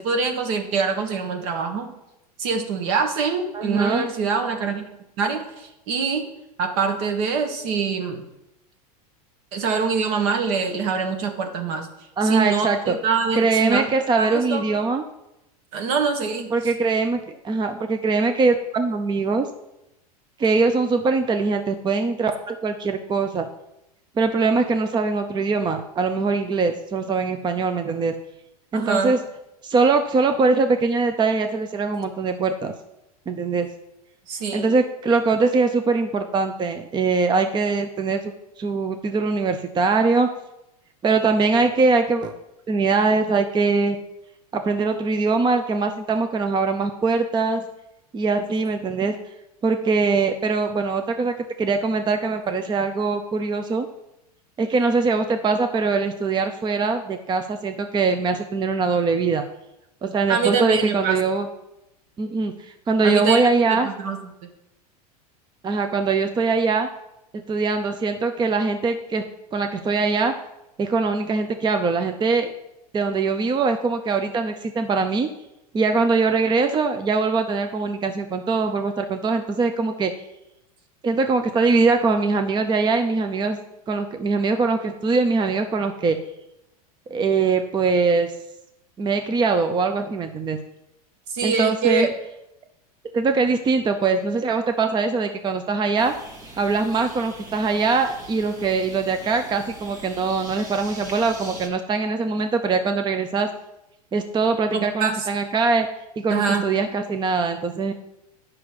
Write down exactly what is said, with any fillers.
podrían conseguir, llegar a conseguir un buen trabajo si estudiasen uh-huh. en una universidad, una carrera universitaria, y aparte de si saber un idioma más le, les abre muchas puertas más. Ajá, si no, exacto. De, créeme si que saber un esto, idioma... No, no, seguí. Porque créeme que, ajá, porque créeme que yo tengo amigos que ellos son súper inteligentes, pueden trabajar cualquier cosa, pero el problema es que no saben otro idioma, a lo mejor inglés, solo saben español, ¿me entendés? Entonces, solo, solo por ese pequeño detalle ya se les cierran un montón de puertas, ¿me entendés? Sí. Entonces, lo que vos decís es súper importante, eh, hay que tener su, su título universitario, pero también hay que, hay que oportunidades, hay que aprender otro idioma, el que más sintamos que nos abra más puertas, y así, ¿me entendés? Porque, pero bueno, otra cosa que te quería comentar que me parece algo curioso, es que no sé si a vos te pasa, pero el estudiar fuera de casa siento que me hace tener una doble vida. O sea, en el punto de que cuando yo, uh-uh, cuando yo voy allá, ajá, cuando yo estoy allá estudiando, siento que la gente que, con la que estoy allá es con la única gente que hablo. La gente de donde yo vivo es como que ahorita no existen para mí. Y ya cuando yo regreso, ya vuelvo a tener comunicación con todos, vuelvo a estar con todos. Entonces es como que siento como que está dividida con mis amigos de allá y mis amigos con los que, mis amigos con los que estudio y mis amigos con los que eh, pues me he criado o algo así, ¿me entendés? Sí, entonces que... siento que es distinto, pues no sé si a vos te pasa eso de que cuando estás allá hablas más con los que estás allá y los, que, y los de acá casi como que no, no les paras mucha bola o como que no están en ese momento, pero ya cuando regresas es todo platicar con los que están acá y con los que estudias casi nada, entonces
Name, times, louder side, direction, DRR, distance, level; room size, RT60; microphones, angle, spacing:
voice 1, 0.0-1.9 2.4-4.8 5.2-6.3 6.6-8.2 9.5-11.9 12.2-13.9 14.2-14.7 15.7-16.5 28.7-29.2 34.3-34.7 60.3-61.2 63.0-64.2 91.3-92.1 104.7-105.3 106.3-106.6, right 5 dB, 60° right, 5 dB, 1.8 m, -24 dB
voice 2, 3.5-4.1 12.2-13.0 13.3-15.0 16.5-19.5 20.4-23.5 24.2-28.2 28.7-29.2 29.6-32.7 33.3-33.7 34.5-40.3 41.0-42.3 42.7-44.0 44.5-47.6 48.1-49.1 49.6-53.9 54.6-59.4 60.0-61.5 62.2-63.9 65.6-66.9 67.3-69.2 69.5-70.3 70.8-72.5 72.9-75.3 75.7-80.1 81.0-83.6 83.9-86.2 87.1-88.3 89.0-90.6 91.4-92.1 93.1-96.1 96.6-103.5 104.1-105.9 106.2-107.9, right 4 dB, 20° right, 7 dB, 0.7 m, -22 dB
sound 1, 96.0-101.7, right 2 dB, 40° right, 1.9 m, -41 dB
9.6 x 6.1 x 4.7 m, 0.88 s
hypercardioid pair, 100°, 20 cm